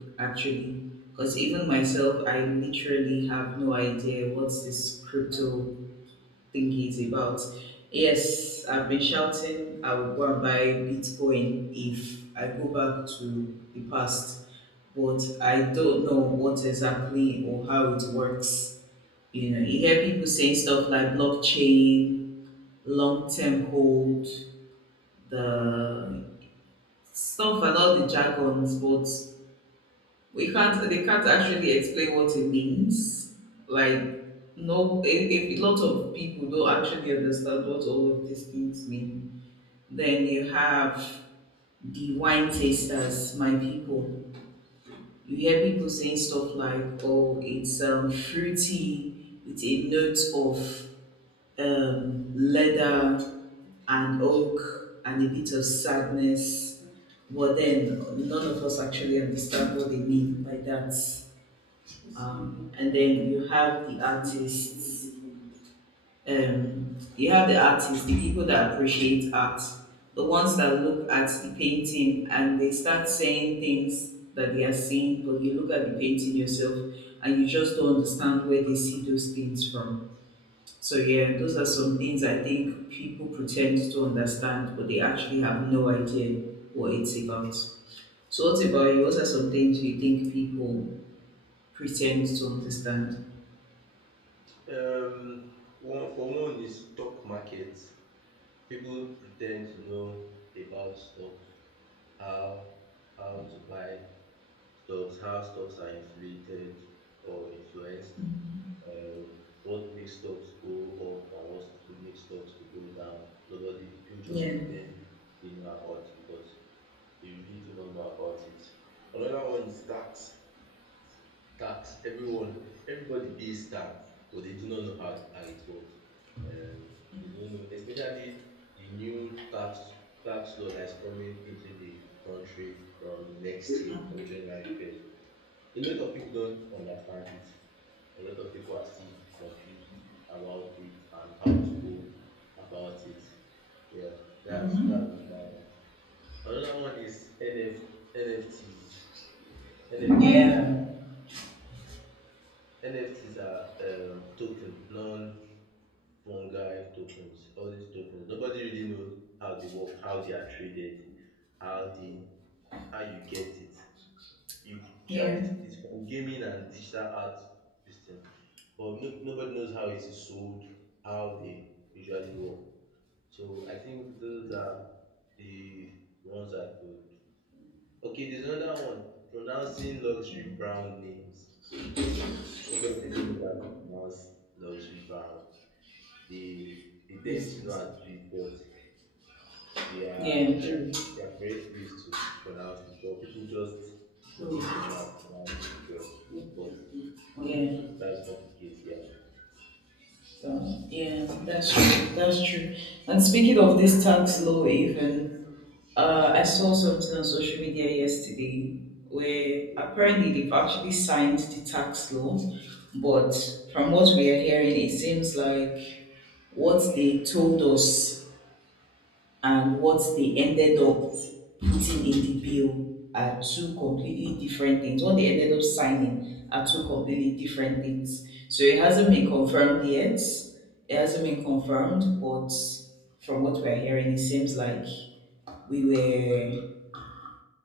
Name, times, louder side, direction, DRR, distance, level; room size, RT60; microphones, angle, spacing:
voice 1, 0.2-0.8 1.2-5.6 6.5-13.5 13.7-14.2 14.9-18.7 19.3-22.2 22.8-24.4 25.3-26.2 27.2-29.2 30.3-33.2 33.7-34.0 34.6-39.2 39.9-41.2 41.8-44.1 44.9-45.0 45.2-49.0 49.4-50.8 51.6-53.2 53.9-56.7 57.3-61.2 62.1-65.4 66.3-66.8 67.1-69.7 70.2-74.0 74.3-79.9 80.8-86.3 86.7-88.0 88.3-90.8 91.7-93.1 108.2-108.6 114.3-114.6 133.7-134.3 134.6-134.7 141.5-141.6 144.5-144.9 148.9-149.3 150.0-150.8 151.3-152.0 162.7-162.8 165.1-165.4 180.3-180.4 181.7-182.9 187.2-187.4 189.5-191.0 192.1-192.3 194.2-195.1 195.5-195.8 196.3-196.4 196.9-197.0 197.3-197.9 200.2-205.3 206.0-208.7 209.1-216.0 216.6-218.2 219.4-221.0 221.6-222.8 223.1-226.2 226.5-230.4 230.9-232.8 233.2-235.0 235.5-236.6 236.9-237.3, equal, 25° right, -2 dB, 0.7 m, -25 dB
voice 2, 94.5-97.9 98.7-100.2 100.5-101.3 102.2-102.6 103.2-104.0 104.9-106.8 107.2-108.1 108.8-109.4 109.6-113.2 113.5-114.4 114.7-115.0 115.4-116.5 117.2-118.7 119.1-120.3 121.6-122.5 122.9-123.9 124.3-125.8 126.4-126.9 127.2-128.3 128.8-129.9 130.2-132.0 132.2-135.0 135.7-137.6 138.2-139.9 140.3-141.6 141.8-142.1 142.6-143.3 143.9-144.2 144.4-145.6 146.4-147.8 148.1-149.0 149.9-150.1 150.5-150.8 152.8-155.5 156.2-159.1 159.4-161.3 161.6-162.2 162.9-163.9 164.6-167.5 167.9-168.4 168.8-170.7 171.0-171.6 171.9-172.6 173.3-174.8 175.4-175.9 176.2-177.0 178.0-179.0 179.3-181.4 182.7-184.3 184.6-185.4 186.3-186.8 187.1-188.7 189.9-190.8 191.2-192.2 192.4-193.9 194.5-195.5 195.9-196.1 196.6-196.7 198.0-199.1, right 2 dB, 65° right, -1 dB, 0.5 m, -39 dB
3.4 x 2.2 x 3.1 m, 1.0 s
head